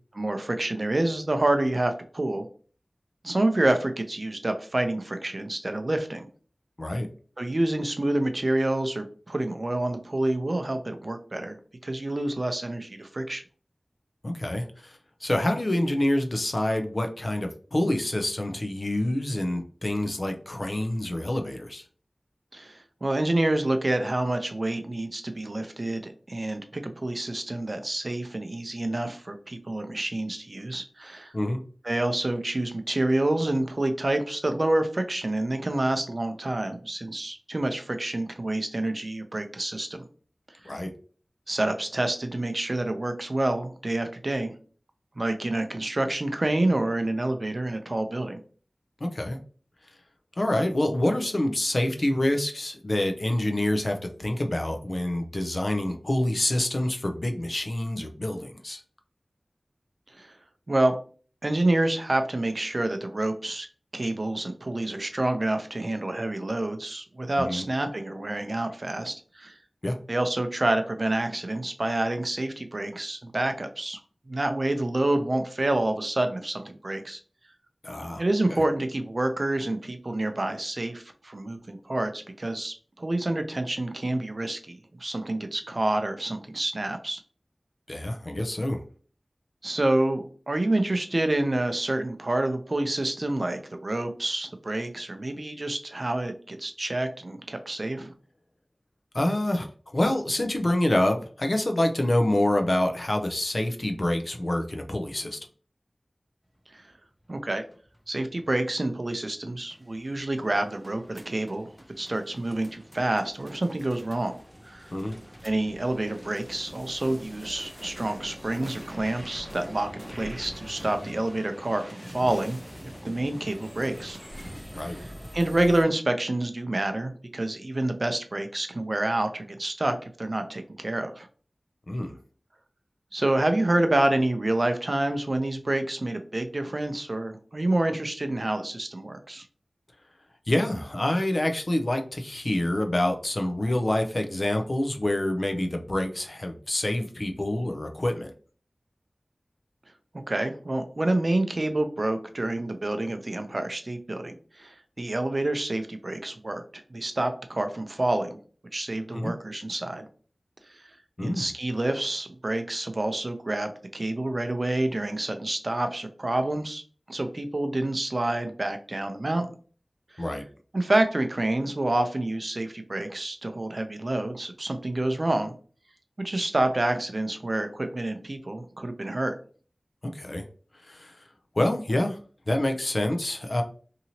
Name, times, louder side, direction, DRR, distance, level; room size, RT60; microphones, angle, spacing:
voice 1, 0.1-2.5 3.2-6.3 7.4-11.6 11.8-13.4 22.5-31.3 31.8-40.1 40.6-40.7 41.5-44.6 45.2-48.4 60.1-60.3 60.7-60.9 61.4-63.7 63.9-69.5 70.1-74.0 74.3-77.2 78.2-87.2 89.6-98.1 106.7-106.8 107.3-107.7 108.1-114.4 114.6-114.9 115.4-124.2 124.7-125.1 125.3-131.3 133.1-139.5 150.3-156.6 156.9-158.4 158.7-160.0 161.2-166.8 167.1-169.5 170.1-170.3 170.7-175.5 176.2-179.3, right 1 dB, 55° right, 7 dB, 0.5 m, -28 dB
voice 2, 14.2-21.8 31.3-31.6 40.6-40.9 49.0-49.4 50.4-58.8 67.4-67.6 69.8-70.0 77.8-78.2 78.5-78.6 87.9-88.8 99.1-99.7 99.9-105.4 114.9-115.1 124.7-125.0 131.9-132.2 140.5-148.3 159.1-159.3 161.2-161.4 170.2-170.4 180.0-180.4 180.9-181.2 181.5-182.2 182.5-183.6, left 1 dB, 55° left, 5 dB, 0.5 m, -27 dB
sound 1, 107.2-125.8, equal, ahead, 0.4 m, -44 dB
2.8 x 2.7 x 2.8 m, 0.42 s
wide cardioid pair, 50°, 0 cm